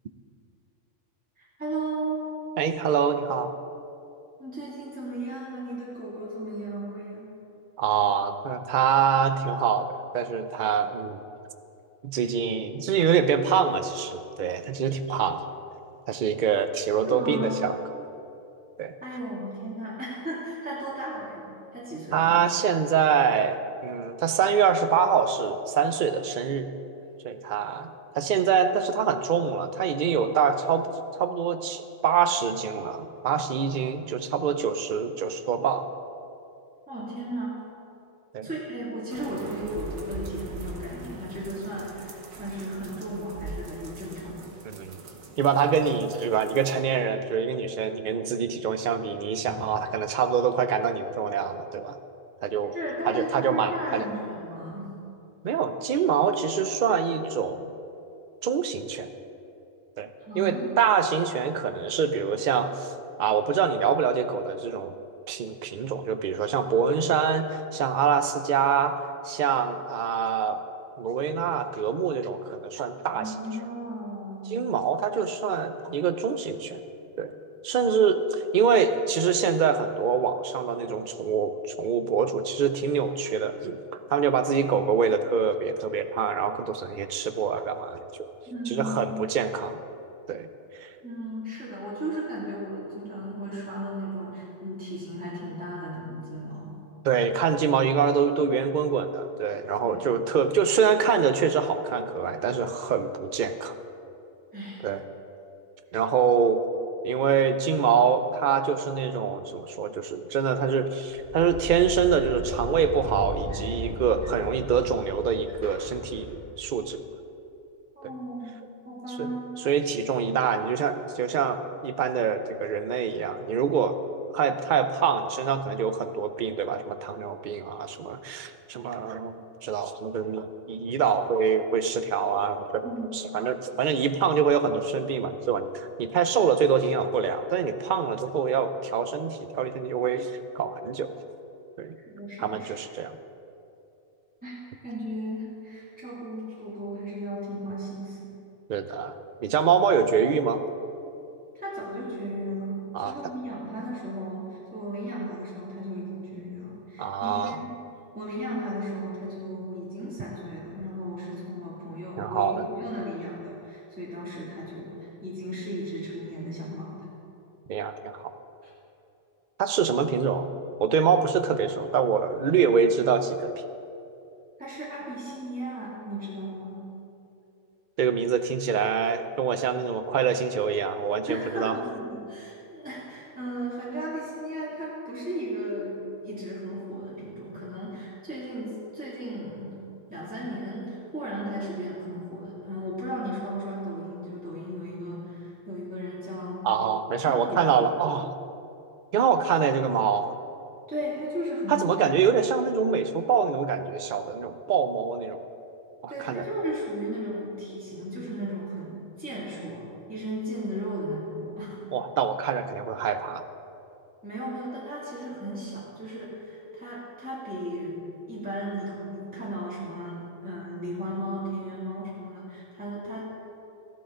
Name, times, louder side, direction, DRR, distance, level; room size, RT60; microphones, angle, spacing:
voice 1, 1.4-2.3 4.4-7.3 17.1-17.7 19.0-22.4 36.9-37.6 38.4-44.5 49.5-49.6 52.7-54.9 60.2-60.7 73.1-74.6 88.5-89.1 91.0-96.8 99.8-100.0 104.5-104.8 118.0-118.6 118.9-119.5 132.8-133.2 142.1-142.7 144.4-144.6 144.8-148.3 151.5-157.7 158.1-167.1 174.6-176.8 181.3-189.7 190.1-196.6 197.2-197.9 200.9-201.9 206.1-211.9 214.2-218.0 218.3-223.2, right 1 dB, 5° right, -8 dB, 2.4 m, -35 dB
voice 2, 2.6-3.5 7.8-11.2 12.0-15.4 16.1-17.8 18.8-18.9 22.1-26.7 27.2-30.9 31.1-35.9 38.3-38.5 44.6-45.0 45.4-52.0 52.4-52.7 53.0-54.1 55.4-57.7 58.4-59.1 60.0-60.1 60.4-62.9 63.2-64.9 65.3-70.6 71.0-73.3 74.5-76.8 77.2-77.3 77.6-78.3 78.5-83.8 84.1-88.3 88.7-89.8 90.3-90.5 90.8-90.9 97.0-103.8 104.8-105.0 105.9-106.6 107.0-117.0 118.0-118.1 119.2-124.0 124.3-129.4 129.6-132.9 133.1-141.1 141.8-142.0 142.4-143.2 148.7-149.1 149.4-150.6 152.9-153.2 157.0-157.6 162.2-162.7 167.7-168.3 169.6-170.5 170.8-173.5 178.0-181.8 196.6-198.3 199.1-200.3 201.7-205.4 206.0-206.5 211.9-213.4, right 7 dB, 55° right, 9 dB, 0.6 m, -25 dB
sound 1, 39.1-46.7, right 3 dB, 85° right, 1.4 m, -42 dB
sound 2, 111.1-116.7, right 1 dB, 30° right, 3.7 m, -37 dB
14.0 x 11.5 x 3.8 m, 2.7 s
omnidirectional pair, 1.4 m